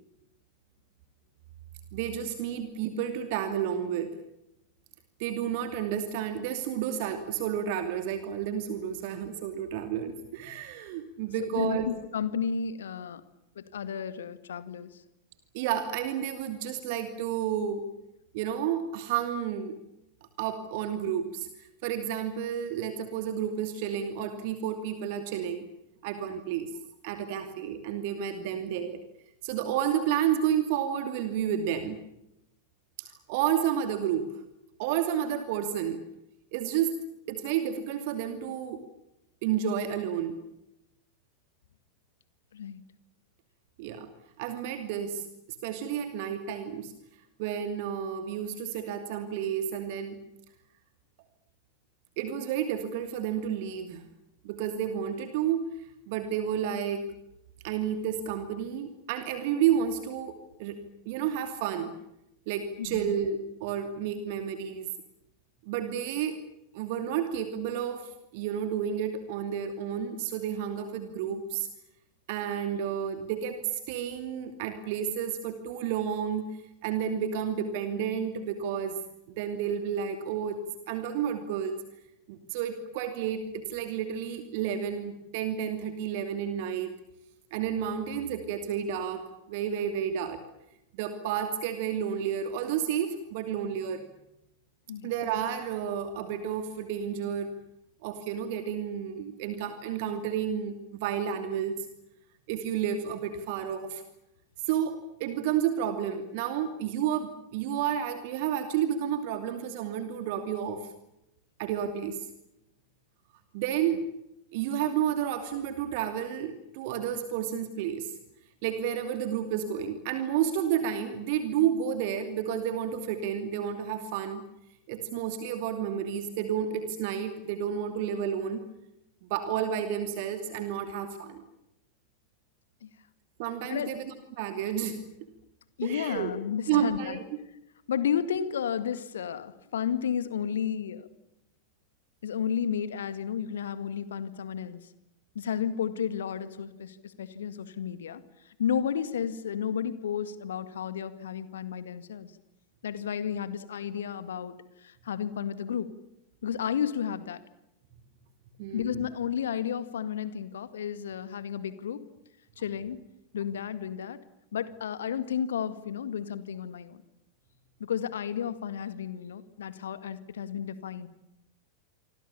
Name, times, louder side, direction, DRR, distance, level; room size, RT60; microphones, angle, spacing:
voice 1, 1.9-4.1 5.2-11.9 15.5-17.8 18.3-19.7 20.4-25.6 26.0-26.7 27.0-29.0 29.4-32.0 33.0-34.3 34.8-36.0 36.5-38.8 39.4-40.4 43.8-44.1 44.4-45.3 45.6-46.9 47.4-50.2 52.2-54.0 54.4-57.0 57.6-60.8 61.1-61.9 62.5-64.9 65.7-66.4 66.7-71.7 72.3-76.6 76.8-79.0 79.3-80.6 80.9-81.8 82.3-86.9 87.5-90.4 90.9-94.0 95.0-97.5 98.0-101.9 102.5-104.0 104.6-110.9 111.6-112.2 113.5-114.1 114.5-118.1 118.6-124.4 124.9-128.6 129.2-131.4 133.4-135.0 135.8-136.3 136.7-137.2 158.6-158.9, right 9 dB, 50° right, 8 dB, 2.7 m, -31 dB
voice 2, 11.4-13.2 13.6-15.0 42.5-42.8 62.8-63.1 94.9-95.1 132.8-132.9 133.7-133.9 135.8-137.2 137.9-141.1 142.2-144.9 145.4-152.3 152.8-155.9 156.4-157.4 158.7-162.0 162.6-163.0 163.3-164.2 164.5-167.0 167.8-171.1, left 8 dB, 65° left, 13 dB, 2.0 m, -32 dB
28.0 x 25.5 x 7.1 m, 0.86 s
figure-of-eight pair, 90°, 0 cm